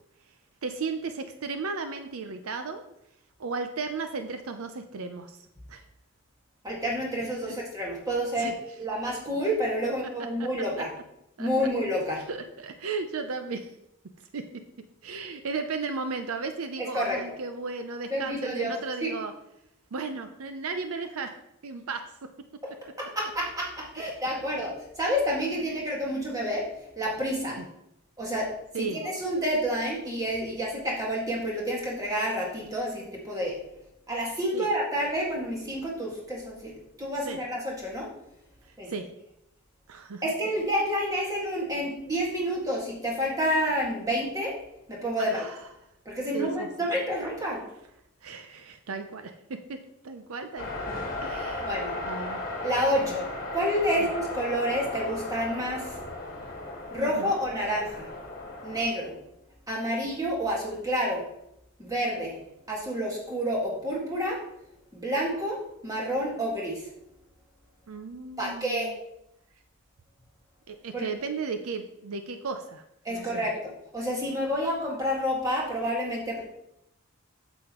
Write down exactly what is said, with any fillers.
¿Te sientes extremadamente irritado o alternas entre estos dos extremos? Alterno entre esos dos extremos. Puedo ser sí. la más cool, pero luego me pongo muy loca. Muy, muy loca. Yo también, sí. Y depende del momento. A veces digo, ay, qué bueno, descanso. Y el otro sí. digo, bueno, nadie me deja en paz. De acuerdo. ¿Sabes también que tiene creo que mucho que ver? La prisa. O sea, sí. si tienes un deadline y, y ya se te acabó el tiempo y lo tienes que entregar al ratito, así tipo de... A las cinco sí. de la tarde, bueno, mis cinco, tus, ¿qué son? Sí, tú vas sí. a ser a las ocho, ¿no? Sí. sí. Es que el deadline es en, en diez minutos y te faltan veinte, me pongo de mal. Porque si sí, no, sí, no me interrumpan. Tal cual, tal cual, tal cual. Bueno, la ocho. ¿Cuáles de estos colores te gustan más? ¿Rojo o naranja? ¿Negro? ¿Amarillo o azul claro? ¿Verde? ¿Azul oscuro o púrpura? ¿Blanco, marrón o gris? Mm. ¿Para qué? Es que depende de qué, de qué cosa. Es correcto. O sea, si me voy a comprar ropa, probablemente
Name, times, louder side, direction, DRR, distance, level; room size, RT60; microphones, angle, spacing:
voice 1, 0.6-2.8 3.4-5.4 5.7-5.8 7.4-7.6 8.4-8.5 10.4-10.5 11.4-11.5 12.3-13.7 14.3-14.6 15.0-19.3 19.9-21.3 21.6-22.0 24.3-24.4 25.5-25.8 27.6-27.7 28.7-29.0 34.5-34.7 37.3-37.4 38.9-39.1 39.9-40.2 45.2-45.6 46.3-46.7 48.2-49.8 50.0-50.9 51.2-51.7 52.0-52.4 53.0-53.2 54.0-54.1 57.0-57.4 67.9-69.0 70.7-72.8 73.1-73.5, right 4 dB, 75° right, 8 dB, 0.6 m, -35 dB
voice 2, 6.6-8.5 8.8-10.9 11.4-12.2 16.9-17.2 18.1-18.8 19.0-19.1 22.6-22.7 23.0-26.7 27.0-27.6 28.2-33.6 34.1-36.7 37.0-38.1 38.8-38.9 40.2-44.6 44.9-45.5 46.1-47.6 51.6-52.0 52.6-56.0 56.9-58.1 58.6-59.1 59.7-61.2 61.8-62.4 62.7-64.4 64.9-66.9 68.4-68.9 70.9-71.1 73.0-76.4, equal, 15° right, -3 dB, 1.8 m, -29 dB
sound 1, 50.6-58.9, left 2 dB, 40° left, 1.5 m, -35 dB
8.6 x 7.1 x 3.0 m, 0.81 s
head